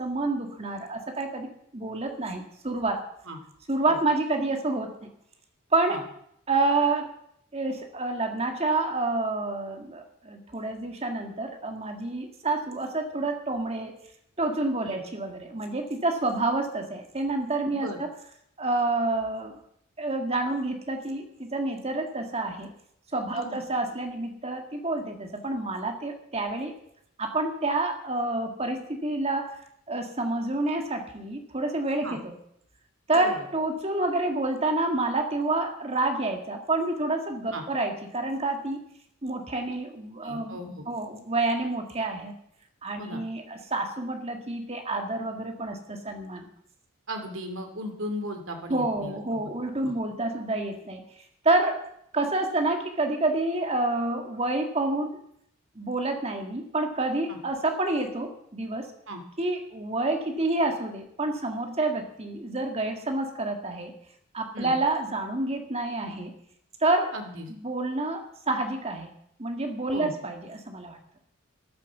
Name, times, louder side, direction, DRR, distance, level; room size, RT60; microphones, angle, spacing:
voice 1, 0.0-3.0 3.7-5.1 5.7-6.1 6.5-7.1 7.5-14.0 14.4-18.1 18.6-19.5 20.0-22.7 23.1-26.7 27.2-29.6 29.9-32.4 33.1-38.8 39.2-40.6 40.9-42.3 42.8-46.5 48.7-51.0 51.4-51.9 52.1-55.2 55.8-58.9 59.4-63.9 64.3-66.3 66.8-67.1 67.5-69.1 69.4-71.0, right 2 dB, 30° right, 4 dB, 1.9 m, -28 dB
voice 2, 40.2-40.8 43.0-43.2 47.1-49.5 49.8-50.0 57.3-57.4 59.1-59.2 64.5-64.7 67.1-67.5 69.9-70.1, equal, 60° right, 5 dB, 2.7 m, -36 dB
13.0 x 12.0 x 7.3 m, 0.71 s
head